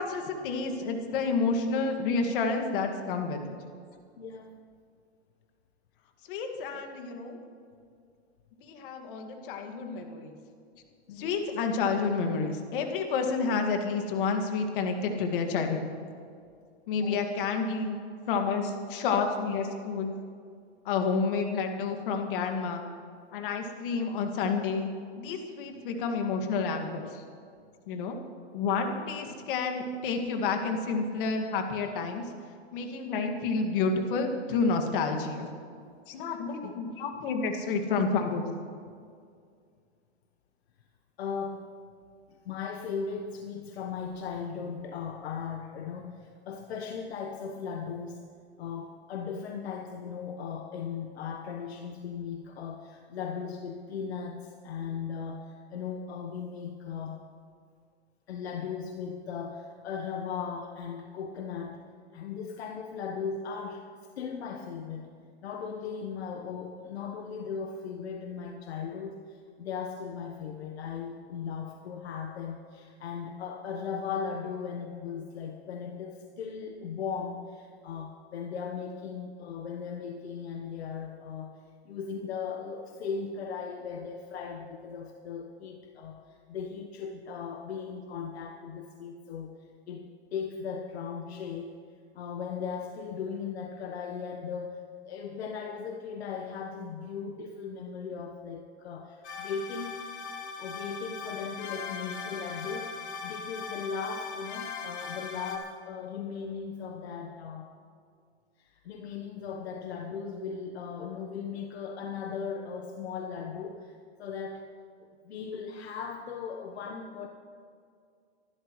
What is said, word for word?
just a taste, it's the emotional reassurance that's come with it. Yeah. Sweets, and you know, we have all the childhood memories. Sweets and childhood memories. Every person has at least one sweet connected to their childhood. Maybe a candy from a s- shop near school, a homemade laddu from grandma, an ice cream on Sunday. These sweets become emotional anchors. You know, one taste can take you back in simpler, happier times, making life feel beautiful through nostalgia. Now, what is your favorite sweet from childhood? Uh, my favorite sweets from my childhood uh, are, you know, uh, special types of laddus, uh, uh, different types of, you know, uh, in our traditions we make uh, laddus with peanuts, and uh, you know uh, we make uh, laddus with uh, uh, rava and coconut, and this kind of laddus are still my favorite. Not only in my oh, not only they were favorite in my childhood, they are still my favorite. I love to have them. And a, a rava laddu, when it was like when it is still warm, uh, when they are making uh, when they're making and they are uh, using the uh, same karai where they fried, because of the heat, uh, the heat should uh, be in contact with the sweet, so it takes that round shape. Uh, when they are still doing in that kadai, and the eh, when I was a kid, I have this beautiful memory of like uh, waiting uh, waiting for them to like make the laddu, because the last you know uh, the last uh, remainings of that uh, remainings of that laddus will uh, you know will make a, another uh, small laddu, so that we will have the one what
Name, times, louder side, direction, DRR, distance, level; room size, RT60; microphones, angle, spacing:
voice 1, 0.0-3.6 6.3-7.4 8.6-10.4 11.2-15.8 16.9-18.0 18.3-20.1 20.9-22.8 23.3-24.9 25.2-27.2 27.9-28.2 28.5-32.3 32.7-35.5 36.1-38.4, left 4 dB, 50° left, 4 dB, 2.0 m, -29 dB
voice 2, 4.2-4.5 11.1-11.4 17.0-17.2 36.6-36.7 41.2-41.6 42.4-48.2 48.6-57.2 58.3-61.8 62.1-63.8 64.2-65.1 65.4-81.6 81.8-89.6 89.9-91.8 92.1-100.1 100.6-107.7 108.6-114.7 115.2-117.3, left 6 dB, 70° left, 3 dB, 1.2 m, -37 dB
sound 1, 99.2-105.6, left 5 dB, 85° left, 2.8 m, -39 dB
25.0 x 12.0 x 3.2 m, 2.2 s
hypercardioid pair, 145°, 33 cm